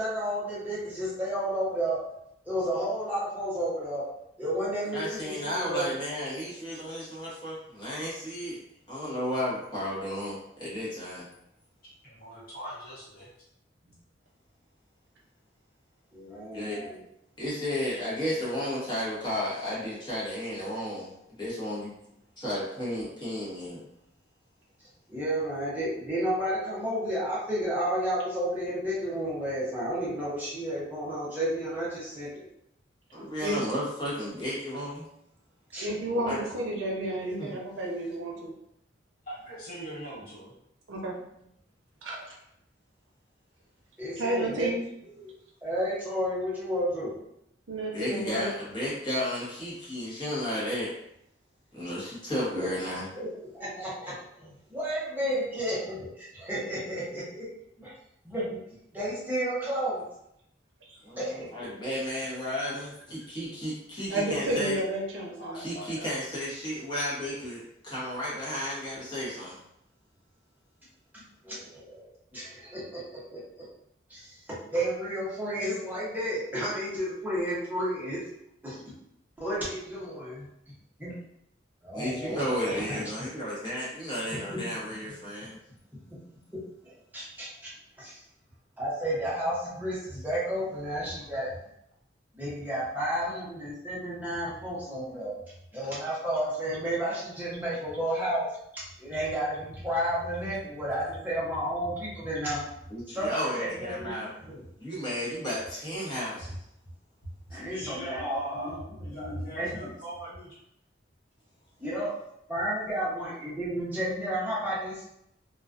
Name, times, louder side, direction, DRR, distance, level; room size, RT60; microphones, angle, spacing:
voice 1, 0.0-2.0 2.4-4.0 4.4-5.9 16.1-17.0 25.1-32.4 35.7-35.9 36.2-36.3 44.0-44.7 45.0-45.3 45.6-47.2 52.6-52.7 53.1-53.3 53.5-57.5 57.8-57.9 58.2-58.6 58.9-60.0 61.2-61.7 71.4-73.6 74.1-74.4 74.7-78.2 78.6-78.8 79.4-80.5 81.0-81.1 81.8-83.3 84.3-84.6 86.8-87.5 88.0-88.2 88.8-91.5 92.3-95.3 95.7-98.5 99.0-102.6 103.1-104.6 107.5-109.9 111.8-112.1 112.5-115.0, right 1 dB, 10° right, -8 dB, 0.7 m, -32 dB
voice 2, 4.9-8.6 8.9-11.2 16.5-16.9 17.4-21.9 22.4-23.8 33.1-35.1 36.2-36.4 37.4-37.5 47.9-50.9 51.7-53.1 61.0-64.8 65.5-69.6 81.9-85.6 102.9-104.3 104.8-106.5, left 1 dB, 25° left, -7 dB, 0.9 m, -33 dB
voice 3, 12.0-13.3 39.3-40.5 42.1-42.2 65.4-66.1 107.7-110.5, right 1 dB, 50° left, -8 dB, 1.0 m, -41 dB
voice 4, 35.8-38.5 40.9-41.1 42.0-42.2 44.2-44.8 47.7-48.5 64.1-65.6, right 1 dB, 90° right, -2 dB, 0.6 m, -31 dB
2.3 x 2.3 x 2.4 m, 0.77 s
head